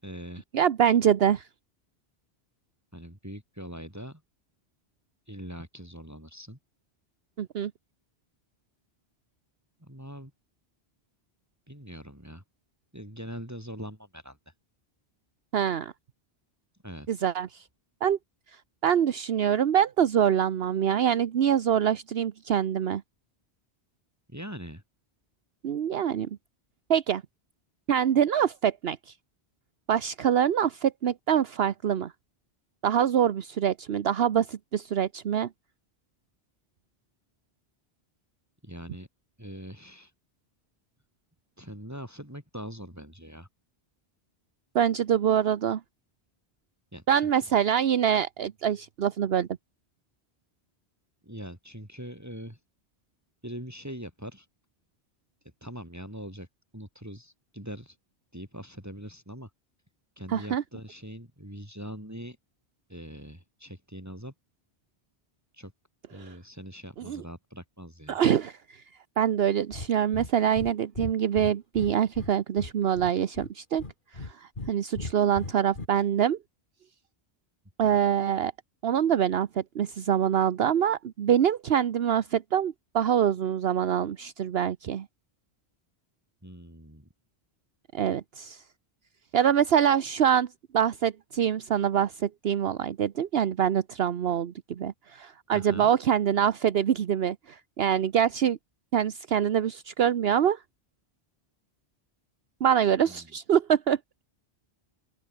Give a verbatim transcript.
Ee, Ya bence de. Hani büyük bir olayda illaki zorlanırsın. Hı hı. Ama bilmiyorum ya. E, Genelde zorlanmam herhalde. Ha, Evet. güzel. Ben ben düşünüyorum. Ben de zorlanmam ya. Yani niye zorlaştırayım ki kendime? Yani Yani. Peki. Kendini affetmek, başkalarını affetmekten farklı mı? Daha zor bir süreç mi? Daha basit bir süreç mi? yani e, kendini affetmek daha zor bence ya. Bence de bu arada. Yani Ben çünkü mesela yine e, ay, lafını böldüm. yani çünkü e, biri bir şey yapar. E, tamam ya ne olacak? Unuturuz gider deyip affedebilirsin ama kendi yaptığın şeyin vicdanı e, çektiğin azap çok e, seni şey yapmaz, rahat bırakmaz yani. Ben de öyle düşünüyorum. Mesela yine dediğim gibi bir erkek arkadaşımla olay yaşamıştık. Hani suçlu olan taraf bendim. Ee, Onun da beni affetmesi zaman aldı ama benim kendimi affetmem daha uzun zaman almıştır belki. Hmm. Evet. Ya da mesela şu an bahsettiğim, sana bahsettiğim olay dedim. Yani bende travma oldu gibi. Aha. Acaba o kendini affedebildi mi? Yani gerçi kendisi kendine bir suç görmüyor ama bana göre Hmm. suçlu.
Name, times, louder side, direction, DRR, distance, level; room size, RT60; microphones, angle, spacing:
voice 1, 0.0-0.4 2.9-4.2 5.3-6.6 9.8-10.3 11.7-12.4 12.9-14.5 16.8-17.3 24.3-24.8 38.6-39.1 39.4-40.1 41.6-43.5 46.9-47.3 51.2-52.6 53.4-54.5 55.6-56.5 56.7-58.0 58.3-59.5 60.2-62.4 62.9-64.3 65.5-65.7 66.1-68.2 77.8-78.0 86.4-87.1 95.5-95.9 103.1-103.3, equal, 15° right, 5.8 m, -42 dB
voice 2, 0.5-1.5 7.4-7.7 15.5-15.9 17.1-17.6 18.0-18.2 18.8-23.0 25.6-26.3 26.9-27.2 27.9-29.0 29.9-32.1 32.8-35.5 44.7-45.8 47.1-49.5 60.3-60.6 66.2-66.3 67.0-67.2 68.1-68.8 69.2-73.8 74.1-76.4 77.8-78.5 78.8-85.1 87.9-88.6 89.3-90.5 90.7-98.6 98.9-100.6 102.6-104.0, right 9 dB, 65° right, 1.0 m, -25 dB
Breathing, 69.7-69.9 70.1-70.3 70.6-70.7 71.0-72.3 72.6-73.5 73.8-74.7 75.0-75.9, left 3 dB, 50° left, 2.6 m, -37 dB
open air
omnidirectional pair, 1.1 m